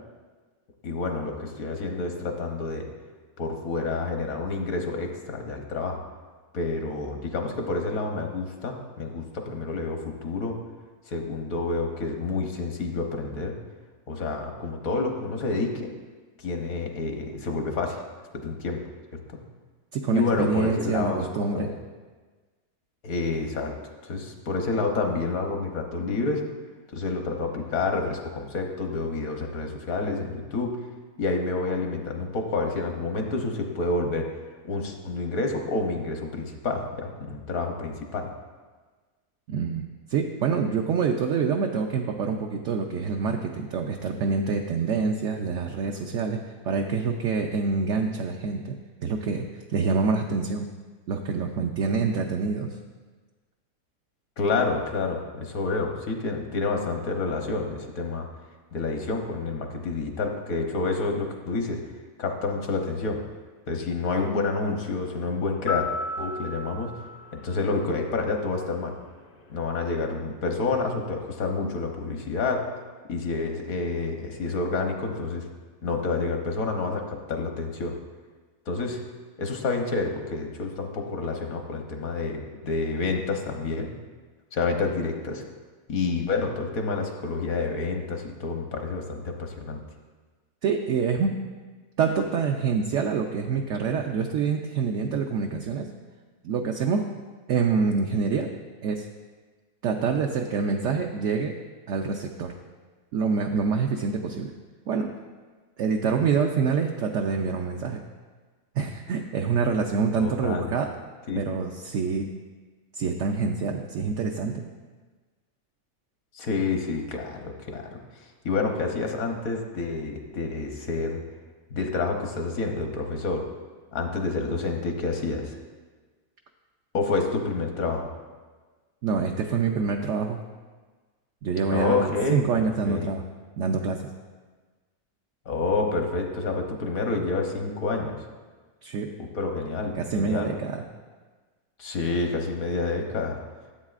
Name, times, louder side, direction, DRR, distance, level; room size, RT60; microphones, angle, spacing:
voice 1, 0.8-2.9 3.4-6.0 6.5-10.5 11.1-13.5 14.1-15.9 16.4-18.0 18.4-18.8 19.1-19.2 20.1-21.7 23.0-23.7 24.0-26.4 26.9-30.7 31.2-34.3 34.6-38.3 54.4-58.3 58.7-61.8 62.2-63.2 63.7-65.9 66.2-66.9 67.4-68.9 69.5-72.6 73.1-75.4 75.8-77.9 78.7-79.0 79.4-83.9 84.5-85.4 85.9-89.8 110.2-110.7 111.3-111.4 116.3-118.0 118.4-121.2 121.7-123.4 123.9-125.6 126.9-128.1 131.7-132.5 132.8-133.1 135.5-138.2 139.2-140.5 141.8-143.4, left 3 dB, 75° left, 3 dB, 1.4 m, -28 dB
voice 2, 19.9-21.7 39.5-39.8 40.1-46.4 46.6-48.8 49.0-50.7 51.1-52.7 90.6-91.3 92.0-95.9 96.4-97.0 97.5-98.5 98.8-99.0 99.8-101.5 101.9-102.5 103.1-104.5 104.9-105.1 105.8-108.0 108.7-110.9 111.4-112.3 112.9-114.6 129.0-130.4 131.4-133.2 133.6-134.0 138.8-139.1 139.9-140.9, right 5 dB, 65° right, 2 dB, 0.8 m, -26 dB
sound 1, 65.7-68.2, left 4 dB, 55° left, 0.4 m, -34 dB
13.0 x 8.0 x 2.4 m, 1.4 s
omnidirectional pair, 1.5 m